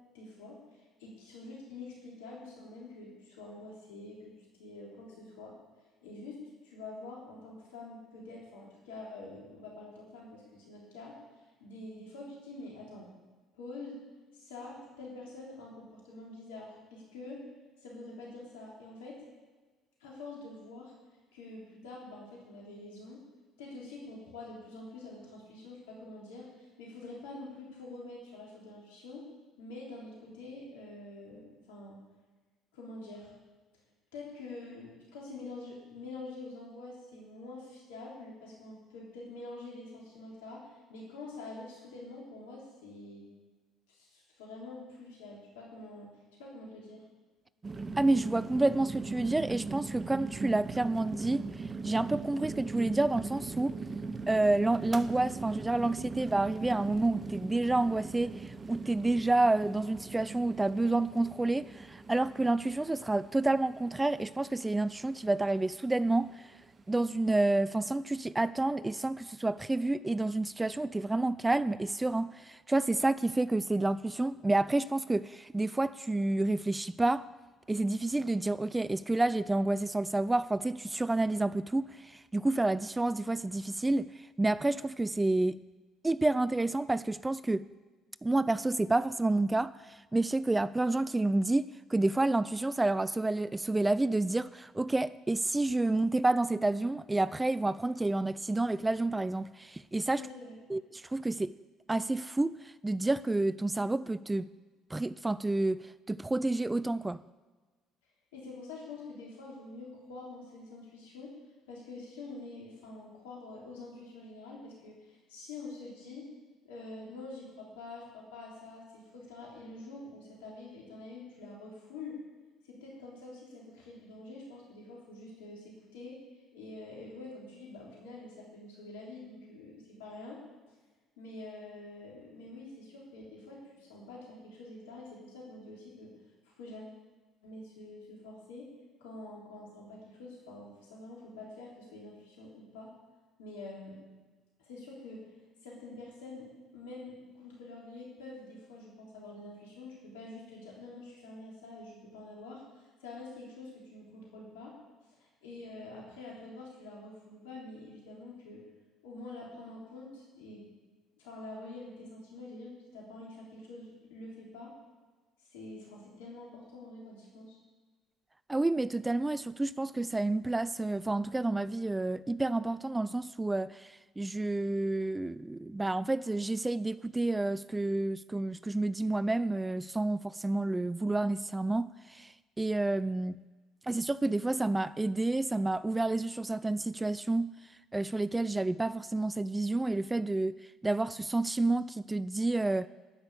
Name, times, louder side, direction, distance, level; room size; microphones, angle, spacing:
voice 1, 0.1-5.5 6.0-11.2 11.6-13.1 13.5-13.9 14.3-17.4 17.8-19.2 20.0-20.9 21.3-23.2 23.6-29.3 29.6-32.0 32.7-33.3 34.1-43.2 43.9-46.1 46.4-47.0 100.1-100.6 108.3-111.4 111.6-116.3 116.6-122.2 122.6-126.2 126.5-130.4 131.2-136.1 136.4-136.8 137.4-138.7 139.0-142.9 143.4-144.0 144.6-145.2 145.6-154.7 155.2-158.6 159.0-160.6 161.2-164.7 165.5-167.6, left 2 dB, 90° left, 3.4 m, -46 dB
sound 1, 47.6-67.4, right 3 dB, 30° right, 0.8 m, -40 dB
voice 2, 48.0-53.8 54.3-66.4 66.9-77.3 77.7-85.6 86.0-87.7 88.2-100.2 100.7-101.6 101.9-104.5 104.9-107.2 168.5-183.4 183.9-187.5 187.9-190.6 190.8-192.9, right 2 dB, 15° right, 0.4 m, -29 dB
12.5 x 6.1 x 8.4 m
hypercardioid pair, 65°, 0 cm